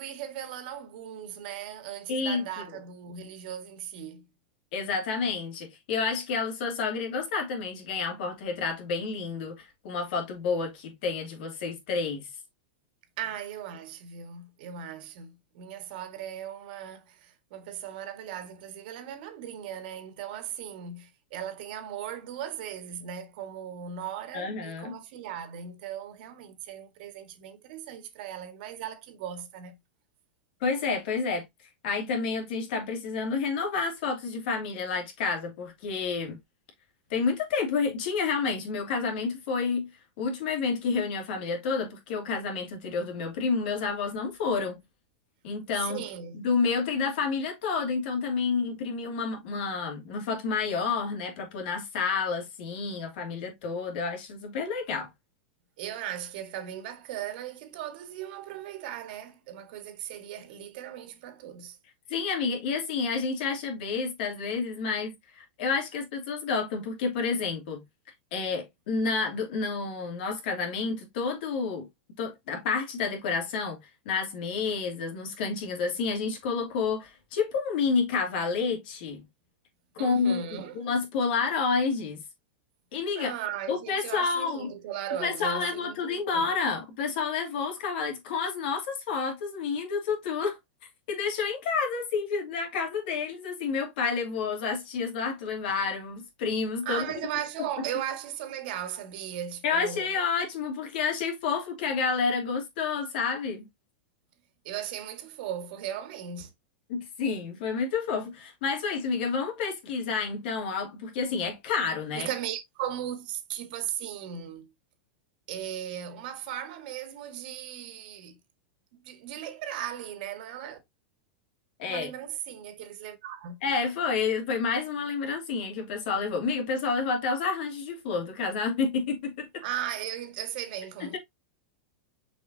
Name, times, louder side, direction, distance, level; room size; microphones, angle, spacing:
voice 1, 0.0-4.3 13.2-29.8 45.7-46.4 55.8-61.8 80.0-80.8 83.2-86.6 96.9-100.1 104.6-106.5 112.1-114.7 115.5-118.4 118.9-120.8 121.8-123.6 129.6-131.2, right 10 dB, 60° right, 1.8 m, -37 dB
voice 2, 2.1-2.4 4.7-12.3 24.3-25.0 30.6-31.4 31.8-36.4 37.1-39.9 40.2-44.8 45.4-46.0 46.3-55.1 62.1-67.8 68.3-71.9 72.2-73.8 74.0-79.2 80.0-82.2 82.9-83.3 83.7-84.7 85.2-90.6 91.1-97.0 99.6-103.7 106.9-112.3 121.8-122.1 123.6-129.6, left 5 dB, 60° left, 2.8 m, -29 dB
6.3 x 5.4 x 2.7 m
supercardioid pair, 145°, 6 cm